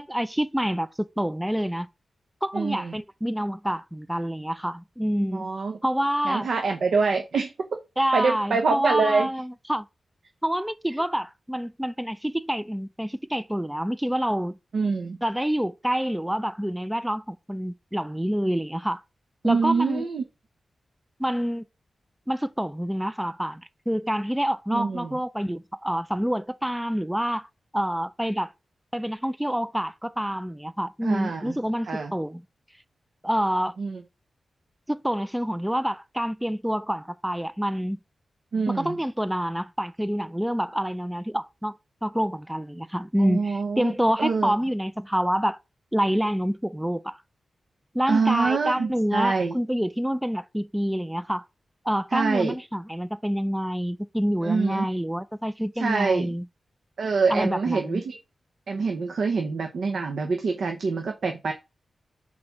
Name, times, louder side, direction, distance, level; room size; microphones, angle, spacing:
voice 1, 0.0-1.9 2.4-5.5 5.8-6.5 8.0-9.9 10.4-14.6 15.2-19.0 19.4-20.1 21.2-21.6 22.3-23.6 23.9-27.5 27.7-28.5 28.9-32.4 33.2-33.7 34.9-38.0 38.7-41.8 42.0-45.6 45.9-47.2 47.9-51.4 51.9-56.5 57.3-58.0, equal, 5° right, 0.3 m, -27 dB
voice 2, 2.5-3.0 5.3-5.8 6.2-7.5 8.1-9.3 14.7-15.2 19.4-20.2 24.7-25.1 31.0-31.6 31.9-32.1 33.8-34.0 38.5-38.9 43.2-43.9 44.2-44.5 48.1-49.6 52.1-52.5 54.4-54.9 55.8-56.3 57.0-58.2 58.7-61.5, right 4 dB, 75° right, 0.8 m, -25 dB
4.5 x 4.2 x 5.7 m
wide cardioid pair, 115°, 0 cm